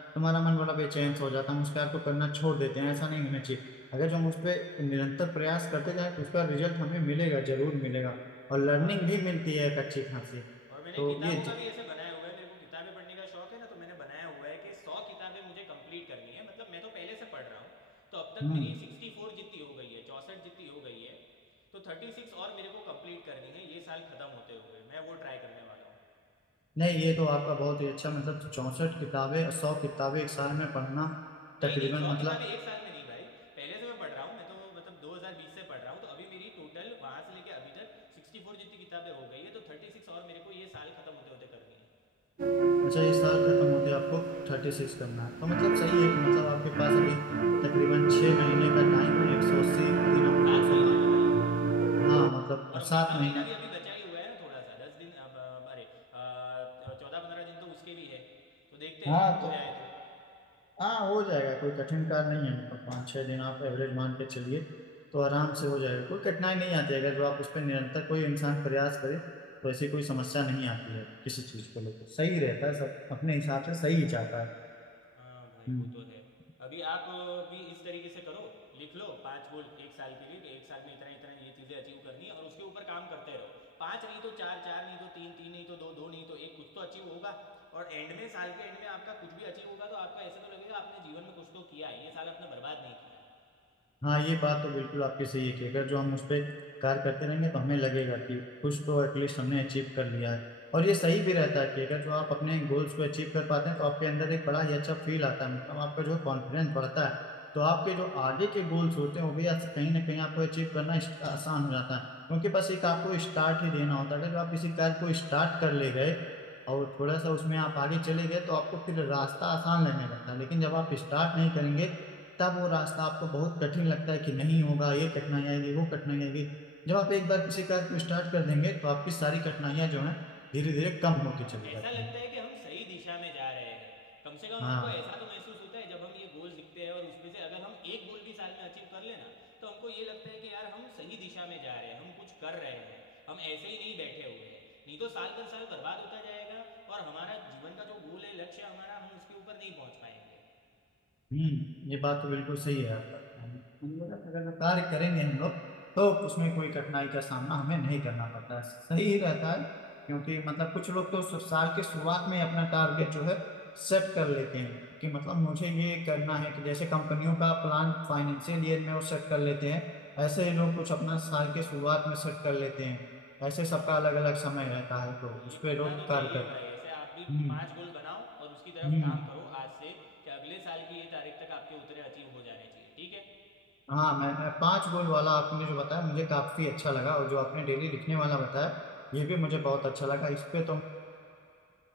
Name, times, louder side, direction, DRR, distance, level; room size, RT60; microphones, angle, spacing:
voice 1, 0.2-3.6 3.9-8.2 8.5-10.4 11.0-11.4 18.4-18.7 26.8-31.2 31.6-32.4 42.8-47.3 47.6-50.9 52.0-52.6 52.9-53.4 59.1-59.5 60.8-64.7 65.1-69.2 69.6-74.5 75.7-75.9 94.0-96.5 96.8-100.4 100.7-107.1 107.5-112.0 112.3-116.2 116.7-122.0 122.4-126.6 126.9-130.2 130.5-131.8 134.6-134.9 151.3-153.0 153.4-155.6 156.0-159.7 160.1-163.4 163.8-169.9 170.2-173.1 173.4-176.5 177.3-177.5 178.8-179.2 183.9-188.7 189.1-190.8, left 2 dB, 25° left, 5 dB, 0.7 m, -30 dB
voice 2, 8.7-9.1 10.7-17.8 18.1-21.2 21.7-26.0 31.6-41.9 50.4-51.4 52.7-58.3 58.7-59.9 62.9-63.1 65.1-65.2 75.2-76.3 76.6-93.2 111.2-111.4 131.4-134.0 134.2-150.4 173.6-174.0 175.3-183.3, left 3 dB, 90° left, 4 dB, 1.4 m, -43 dB
sound 1, 42.4-52.3, right 4 dB, 45° right, 0.3 m, -26 dB
23.0 x 16.5 x 3.6 m, 2.5 s
head